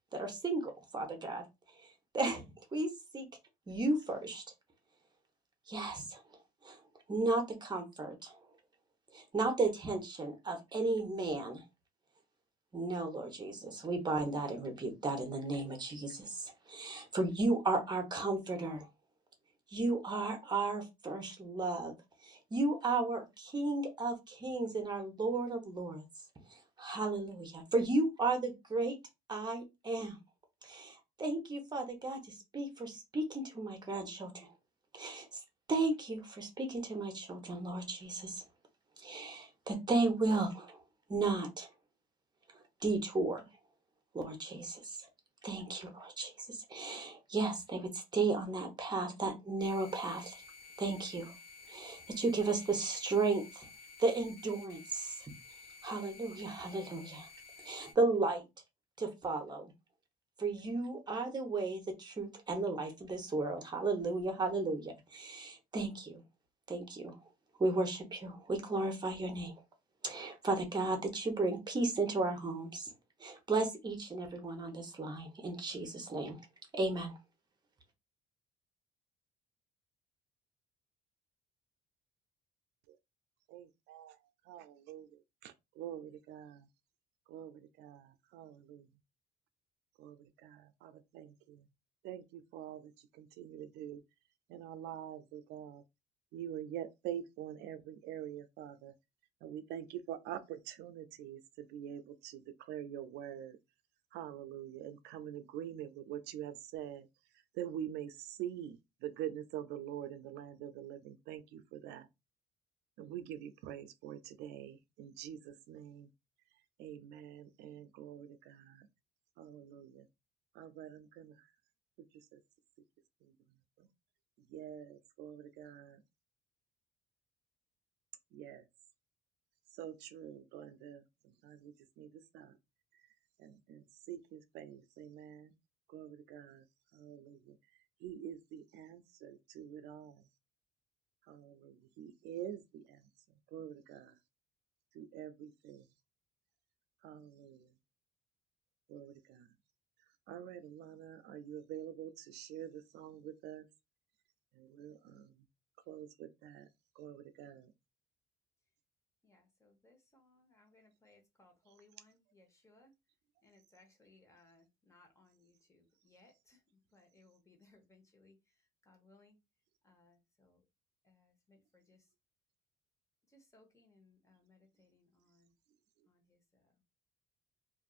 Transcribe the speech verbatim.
that are single, Father God, that we seek you first. Yes, not the comfort, not the attention of any man. No, Lord Jesus, we bind that and rebuke that in the name of Jesus. For you are our comforter. You are our first love. You are our King of kings and our Lord of lords. Hallelujah. For you are the great I am. Thank you, Father God, to speak for speaking to my grandchildren. Thank you for speaking to my children, Lord Jesus, that they will not detour, Lord Jesus. Thank you, Lord Jesus. Yes, they would stay on that path, that narrow path. Thank you that you give us the strength, the endurance. Hallelujah, hallelujah. The light to follow. For you are the way, the truth, and the life of this world. Hallelujah, hallelujah. Thank you, thank you. We worship you. We glorify your name. Father God, that you bring peace into our homes. Bless each and every one on this line. In Jesus' name, amen. Amen. Hallelujah. Glory to God. Glory to God. Hallelujah. Glory to God. Father, thank you. Thank you for all that you continue to do in our lives, oh God. You are yet faithful in every area, Father. And we thank you for opportunities to be able to declare your word. Hallelujah. And come in agreement with what you have said, that we may see the goodness of the Lord in the land of the living. Thank you for that. And we give you praise for it today. In Jesus' name, amen and glory to God. Hallelujah. All right, I'm going to put your says to seek his kingdom. Yes, glory to God. Yes. So true, Glenda. Sometimes we just need to stop and, and seek his face. Amen. Glory to God. Hallelujah. He is the answer to it all. Hallelujah. He is the answer. Glory to God. To everything. Hallelujah. Glory to God. All right, Alana, are you available to share the song with us? And we'll um, close with that. Glory to God. Yeah, so this song I'm going to play, it's called Holy One, Yeshua. And it's actually uh, not on YouTube yet, but it will be there eventually, God willing. Uh, so uh, it's meant for just just soaking and uh, meditating on on his uh,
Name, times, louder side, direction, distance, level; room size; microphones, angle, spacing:
voice 1, 0.1-1.4 2.1-2.4 2.7-3.3 3.7-4.4 5.7-6.2 6.6-6.8 7.1-8.4 9.1-11.6 12.7-18.9 19.7-21.9 22.2-26.0 26.8-29.0 29.3-30.2 30.6-32.2 32.5-34.5 34.9-35.3 35.7-38.4 39.0-40.8 41.1-41.7 42.8-43.4 44.1-45.0 45.4-50.4 50.8-51.3 51.7-53.7 54.0-55.2 55.8-57.3 57.6-58.4 59.0-59.7 60.4-66.2 66.7-67.2 67.6-69.5 70.0-72.9 73.2-76.4 76.7-77.2, right 3 dB, 25° right, 0.9 m, -34 dB
Digital Noises (glitch), 49.6-57.9, left 4 dB, 70° left, 1.0 m, -54 dB
voice 2, 83.5-84.2 84.5-86.7 87.3-88.9 90.0-91.6 92.0-94.0 94.5-95.8 96.3-98.9 99.4-103.6 104.1-107.1 107.5-112.1 113.0-116.1 116.8-118.9 119.4-120.1 120.5-121.3 122.3-122.4 123.8-123.9 124.5-126.0 128.3-128.6 129.8-131.0 131.4-132.6 133.4-135.5 135.9-136.6 136.9-137.6 138.0-140.2 141.3-143.0 143.5-144.1 144.9-145.8 147.0-147.7 148.9-149.5 150.3-153.6 154.6-155.3 155.9-156.7 157.0-157.7, right 10 dB, 85° right, 0.4 m, -46 dB
voice 3, 159.2-162.9 163.4-166.6 166.9-168.4 168.9-169.4 169.8-170.6 171.0-172.0 173.3-175.5 176.1-176.4, left 2 dB, 15° left, 0.9 m, -66 dB
2.5 x 2.5 x 2.4 m
cardioid pair, 110°, 17 cm